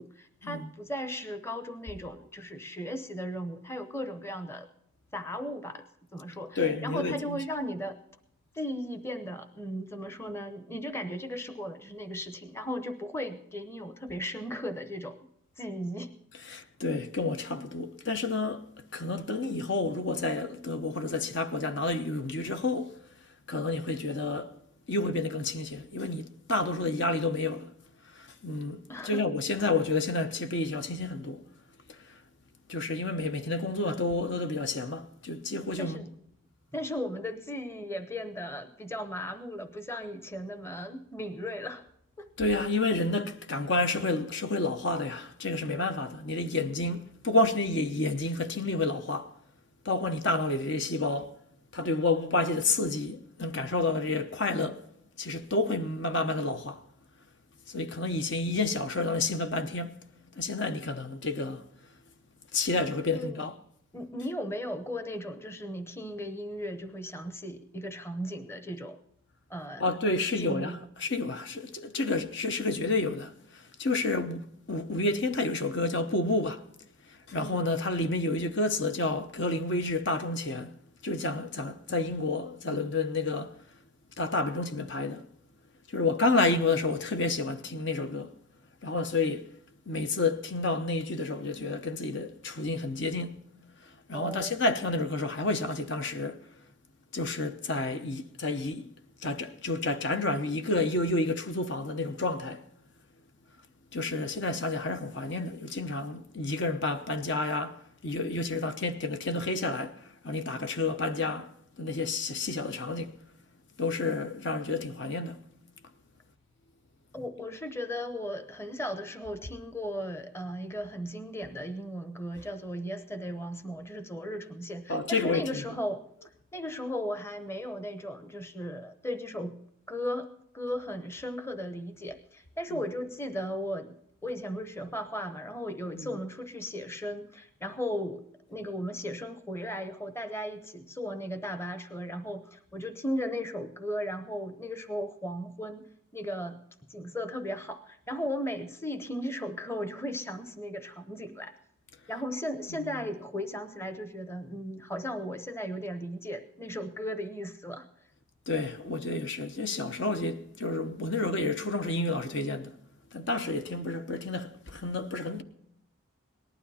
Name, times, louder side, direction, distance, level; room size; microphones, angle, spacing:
voice 1, 0.0-4.7 5.1-5.8 6.1-8.0 8.5-15.2 15.6-16.1 28.9-29.2 35.8-36.1 36.7-41.8 42.2-42.3 63.1-63.4 63.9-69.0 69.5-69.8 70.4-70.8 77.3-77.7 81.9-82.0 94.1-94.6 117.1-126.0 126.5-129.6 129.9-146.6 146.9-151.5 152.1-157.9, equal, 10° left, 0.8 m, -36 dB
voice 2, 6.6-7.4 16.4-18.6 18.9-22.9 23.5-24.5 24.9-27.7 28.1-31.4 32.0-32.2 32.7-36.0 42.4-49.3 49.8-51.3 51.7-54.8 55.2-56.8 57.7-60.0 60.4-61.6 62.5-63.5 69.8-76.6 77.1-80.7 81.0-83.6 84.2-85.3 85.9-88.3 88.8-89.5 89.9-93.4 94.1-96.4 97.1-98.9 99.2-102.6 103.9-111.5 111.8-113.1 113.8-115.4 124.9-125.6 132.7-132.8 135.9-136.1 158.5-162.8 163.1-165.4, left 2 dB, 55° left, 0.9 m, -30 dB
19.0 x 12.0 x 4.2 m
head